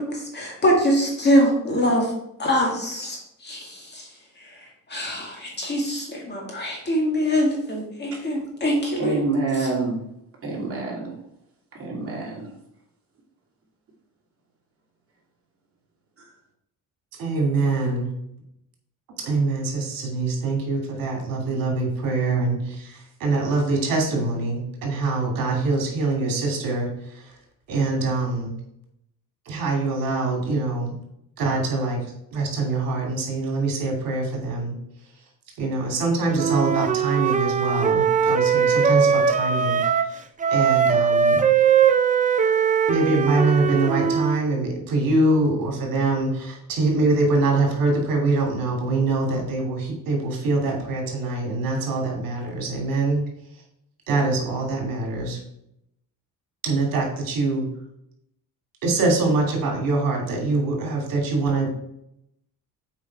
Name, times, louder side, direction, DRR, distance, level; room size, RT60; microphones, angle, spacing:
voice 1, 0.0-2.1 2.4-4.1 4.9-9.2 9.6-9.7, equal, 30° left, -1 dB, 2.0 m, -23 dB
voice 2, 9.0-10.0 10.4-11.1 11.7-12.5, right 3 dB, 40° right, -4 dB, 3.0 m, -26 dB
voice 3, 17.2-18.1 19.2-26.9 27.7-28.5 29.5-31.0 31.4-32.0 32.3-34.8 35.6-39.8 40.5-41.5 42.9-53.2 54.1-55.4 56.6-57.6 58.8-61.7, right 3 dB, 70° right, -1 dB, 2.8 m, -24 dB
Wind instrument woodwind instrument, 36.3-40.1 40.4-44.4, right 7 dB, 25° right, 0.4 m, -20 dB
7.5 x 5.0 x 4.7 m, 0.78 s
cardioid pair, 145°, 35 cm